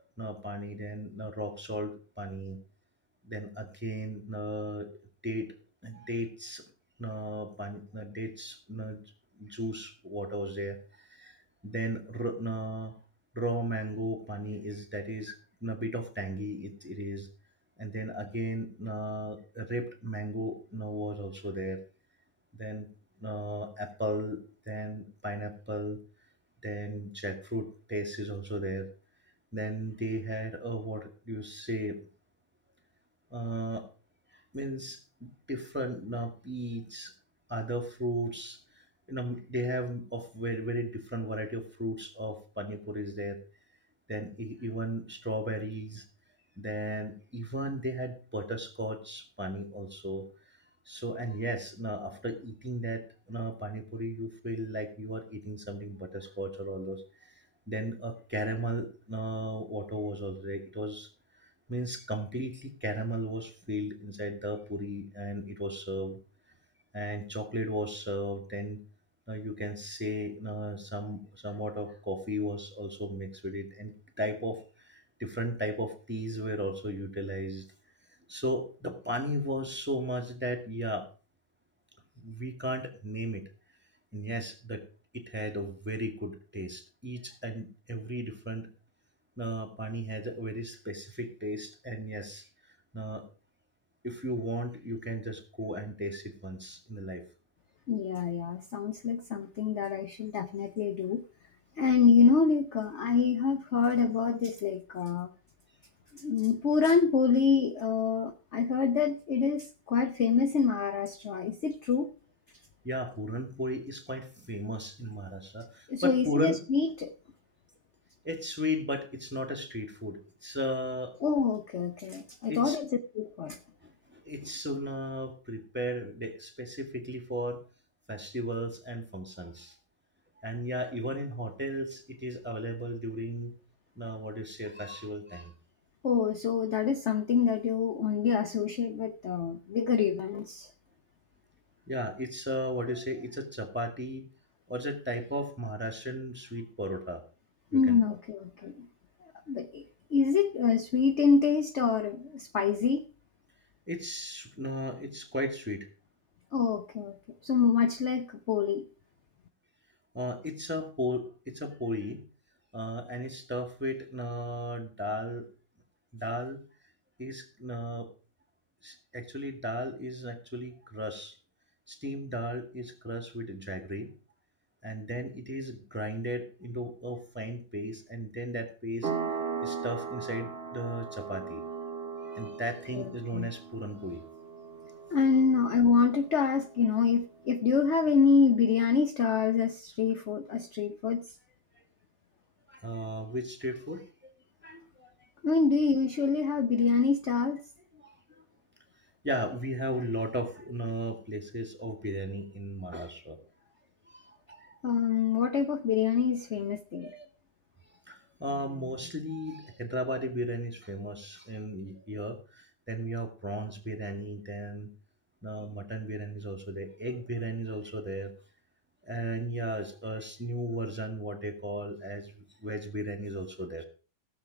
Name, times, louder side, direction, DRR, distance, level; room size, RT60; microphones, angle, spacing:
voice 1, 0.2-2.6 3.2-4.9 5.2-5.6 5.8-6.7 7.0-9.0 9.4-11.4 11.6-12.9 13.3-17.3 17.8-21.8 22.5-22.9 23.2-24.4 24.7-26.0 26.6-28.9 29.5-32.0 33.3-33.9 34.5-37.1 37.5-43.4 44.1-46.1 46.6-50.3 50.9-57.3 57.7-61.1 61.4-66.2 66.9-68.8 69.3-77.7 78.3-81.1 82.2-83.4 84.1-84.8 85.1-88.7 89.4-92.5 92.9-93.3 94.0-97.2 112.8-116.6 118.2-121.2 122.5-122.8 123.8-127.6 128.1-129.8 130.4-133.6 134.0-135.5 141.9-144.3 144.7-147.2 147.7-148.0 153.9-155.9 160.1-162.3 162.7-165.5 166.1-166.6 167.2-168.1 168.8-171.3 171.9-174.1 174.8-179.1 179.6-181.6 182.2-184.2 192.7-194.3 194.6-195.1 198.0-198.4 199.2-203.4 204.1-204.7 206.9-207.3 208.1-214.9 215.4-218.3 219.0-222.3 222.6-223.8, equal, 5° right, 5 dB, 1.8 m, -35 dB
voice 2, 97.9-101.2 101.8-105.3 106.1-112.1 115.9-117.1 121.2-122.9 123.1-123.6 136.0-140.7 147.7-148.9 149.5-149.8 150.1-153.0 156.5-157.1 157.4-158.8 183.0-183.5 185.1-191.2 195.4-197.6 204.8-207.1, left 6 dB, 50° left, 8 dB, 0.9 m, -26 dB
sound 1, 179.0-187.4, right 6 dB, 40° right, 1.1 m, -39 dB
16.5 x 7.3 x 4.9 m, 0.36 s
omnidirectional pair, 1.9 m